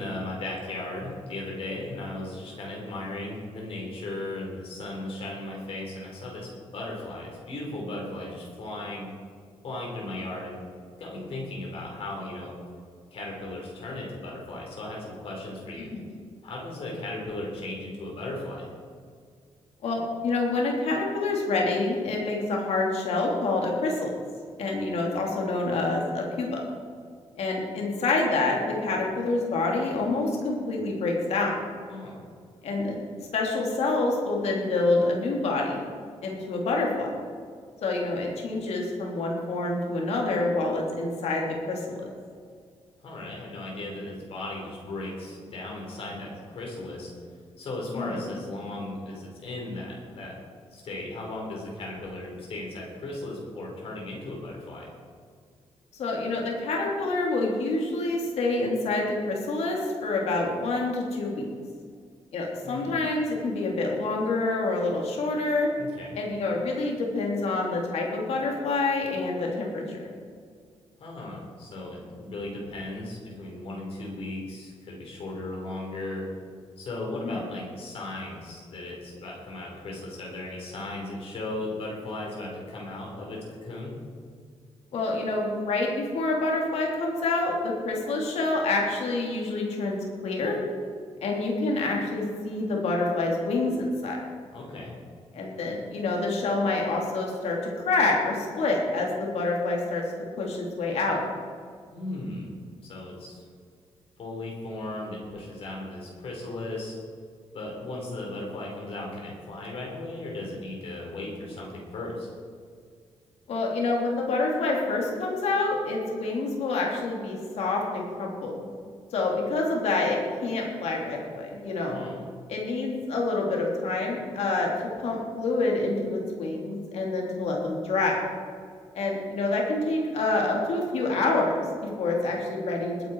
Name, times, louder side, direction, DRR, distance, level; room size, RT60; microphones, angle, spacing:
voice 1, 0.0-9.1 9.6-10.6 11.0-12.6 13.1-15.9 16.4-18.7 31.9-32.2 43.0-47.1 47.6-50.3 50.7-54.9 62.6-63.0 65.8-66.2 71.0-76.3 76.8-84.0 94.5-95.0 101.9-102.5 102.8-103.4 104.2-107.0 107.5-112.3 121.9-122.2, left 2 dB, 60° left, -2 dB, 4.9 m, -36 dB
voice 2, 19.8-24.1 24.6-26.6 27.4-31.5 32.6-33.0 33.3-35.9 36.2-37.1 37.8-42.0 47.9-48.2 55.9-61.5 62.3-65.7 66.1-70.1 77.2-77.4 84.9-90.0 90.2-90.6 91.2-94.2 95.3-97.6 97.8-100.0 100.4-101.2 113.5-118.6 119.1-122.0 122.5-124.7 125.0-128.2 128.9-132.9, left 3 dB, 75° left, -1 dB, 3.1 m, -27 dB
20.0 x 10.0 x 4.8 m, 2.1 s
wide cardioid pair, 175°, 11 cm